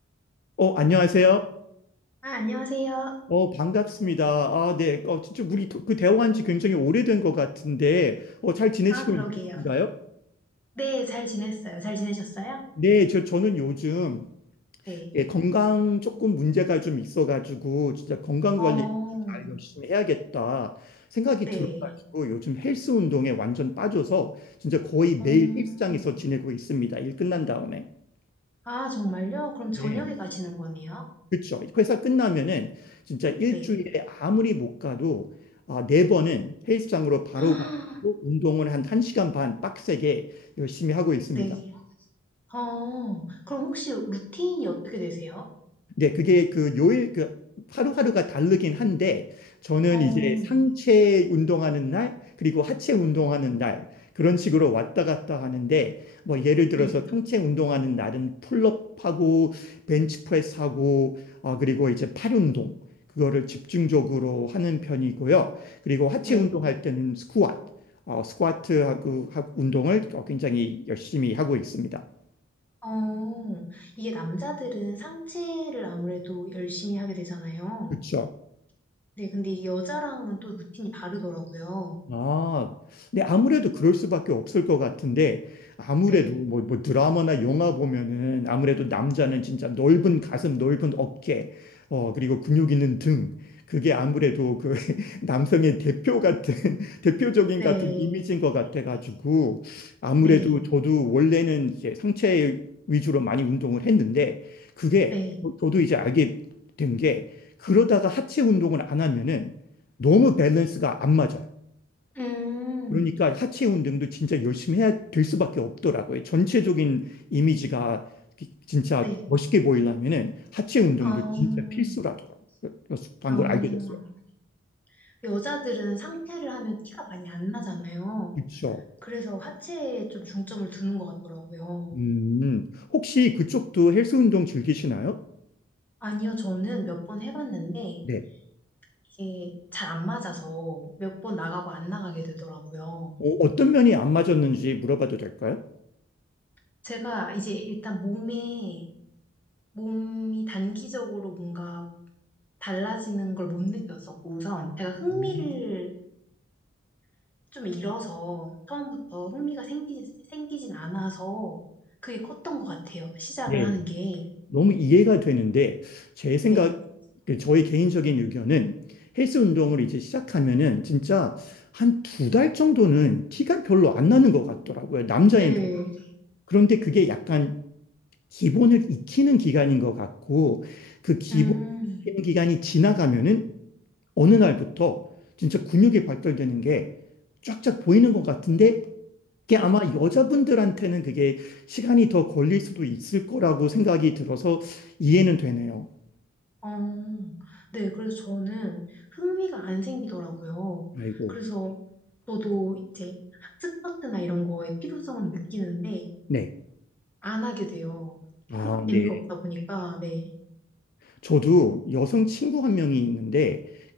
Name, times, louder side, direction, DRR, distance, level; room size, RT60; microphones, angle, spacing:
voice 1, 0.6-1.5 3.3-9.2 9.6-9.9 12.8-14.3 15.1-18.8 19.3-21.5 22.1-24.3 24.6-27.9 29.8-30.0 31.3-35.3 35.7-37.7 38.0-40.2 40.6-41.5 46.0-47.3 47.7-53.9 54.2-62.7 63.2-67.6 68.1-72.0 77.9-78.3 82.1-93.3 93.7-102.6 102.9-105.2 105.4-106.4 106.8-107.2 107.6-109.5 110.0-111.4 112.9-118.0 118.4-121.5 121.8-122.2 122.6-124.0 128.4-128.8 131.9-135.2 138.0-138.2 143.2-145.6 155.2-155.6 163.5-163.8 164.5-166.7 167.3-168.7 169.2-175.6 176.5-177.5 178.3-181.5 182.1-183.5 184.2-185.0 185.4-186.9 187.4-188.9 189.5-195.9 201.0-201.4 206.3-206.5 208.5-209.1 211.2-213.6, left 4 dB, 45° left, 11 dB, 0.4 m, -23 dB
voice 2, 2.2-3.1 8.9-9.8 10.8-12.6 14.9-15.1 18.6-19.5 21.5-21.9 25.2-26.1 28.7-31.0 33.5-33.7 37.4-38.0 41.3-41.8 42.5-45.4 49.9-50.6 56.8-57.0 66.2-66.5 72.8-78.0 79.2-82.0 86.1-86.3 97.6-98.2 100.2-100.6 105.1-105.4 112.2-113.1 119.0-119.2 121.0-122.0 123.3-124.0 125.0-128.3 129.0-132.0 136.0-138.0 139.2-143.2 146.8-148.8 149.7-151.9 152.6-155.9 157.5-161.6 162.0-164.3 166.5-166.7 175.3-175.9 181.3-182.1 189.5-189.7 196.6-201.8 202.3-206.1 207.2-208.2 208.5-210.3, equal, 10° left, 1 dB, 2.0 m, -32 dB
11.0 x 6.4 x 5.2 m, 0.74 s
head